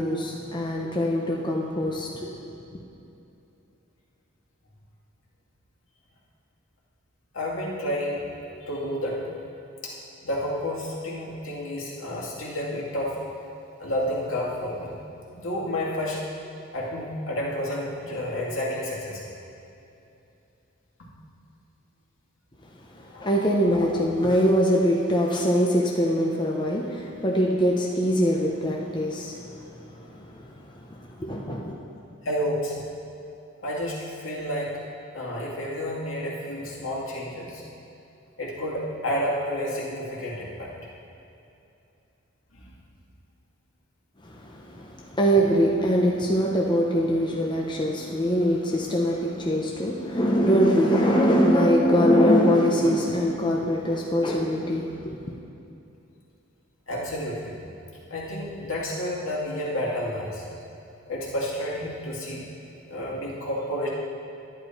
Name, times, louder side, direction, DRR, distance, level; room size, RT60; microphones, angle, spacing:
voice 1, 0.0-2.4 23.2-29.5 29.9-30.6 30.9-31.8 44.2-55.2, equal, 25° left, -2 dB, 0.8 m, -23 dB
voice 2, 7.3-9.2 9.8-9.9 10.2-13.2 13.8-14.9 15.3-16.2 16.7-19.2 23.1-23.3 32.2-32.8 33.6-34.7 35.1-37.6 38.4-40.7 42.7-42.8 56.9-57.6 58.1-60.4 61.1-62.5 62.9-63.9, left 1 dB, 80° left, -5 dB, 2.4 m, -30 dB
10.5 x 10.0 x 4.5 m, 2.8 s
head